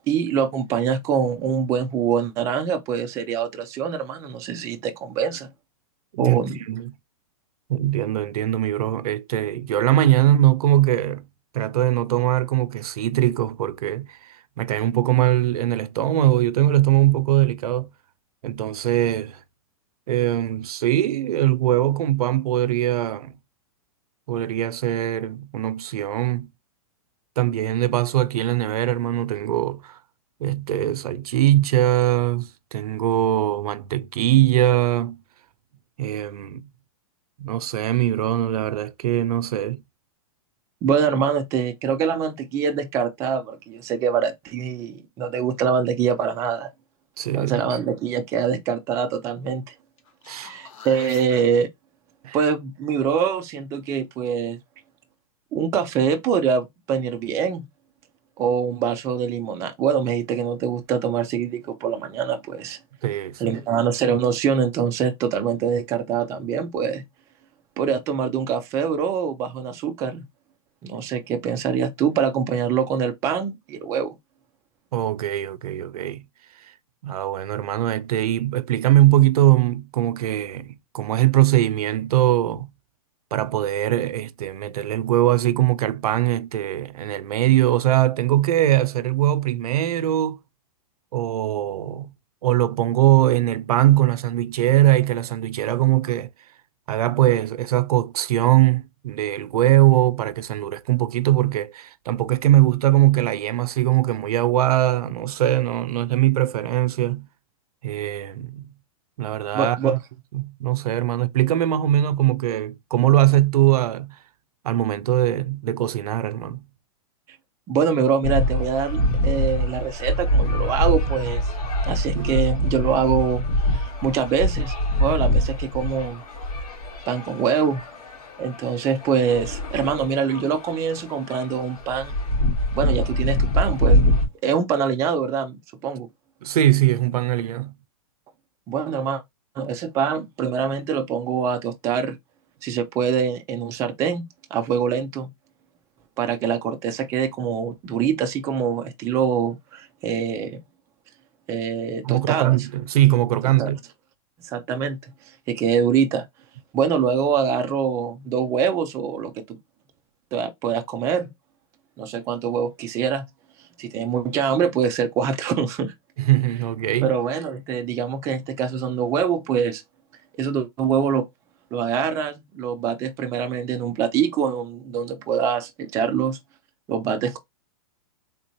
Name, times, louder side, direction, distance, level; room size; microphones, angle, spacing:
voice 1, 0.1-5.5 6.2-6.6 40.8-46.7 47.3-49.7 50.4-51.7 52.3-54.6 55.5-57.7 58.4-62.8 63.4-67.0 67.8-70.3 70.8-74.1 109.5-110.0 117.7-121.4 121.9-123.4 123.7-124.7 125.0-126.2 127.1-127.8 128.4-132.1 132.7-134.2 134.4-136.1 138.7-139.2 139.6-142.2 142.6-144.2 144.5-145.3 146.2-150.6 151.5-152.7 153.6-153.7 154.5-155.0 155.5-156.3 156.7-159.6 160.3-161.3 162.0-163.3 163.8-165.9 167.0-169.8 170.4-171.3 171.7-176.4 176.9-177.4, right 7 dB, 15° right, 0.3 m, -24 dB
voice 2, 7.7-11.3 11.5-17.9 18.4-19.4 20.1-23.3 24.3-26.5 27.4-30.0 30.4-35.2 36.0-36.7 37.4-39.8 47.2-47.6 50.3-50.5 52.2-52.4 63.0-63.6 74.9-76.2 77.0-82.7 83.3-90.4 91.1-92.1 92.4-96.3 96.9-107.3 107.8-108.7 109.2-110.0 110.3-114.2 114.6-116.6 122.1-122.4 136.4-137.7 152.0-153.8 166.2-167.2, right 14 dB, 80° right, 0.4 m, -21 dB
sound 1, 50.0-51.4 56.2-56.3, left 5 dB, 60° left, 1.2 m, -44 dB
sound 2, 118.2-134.3, equal, 85° left, 1.9 m, -24 dB
3.5 x 2.9 x 2.6 m
hypercardioid pair, 155°, 19 cm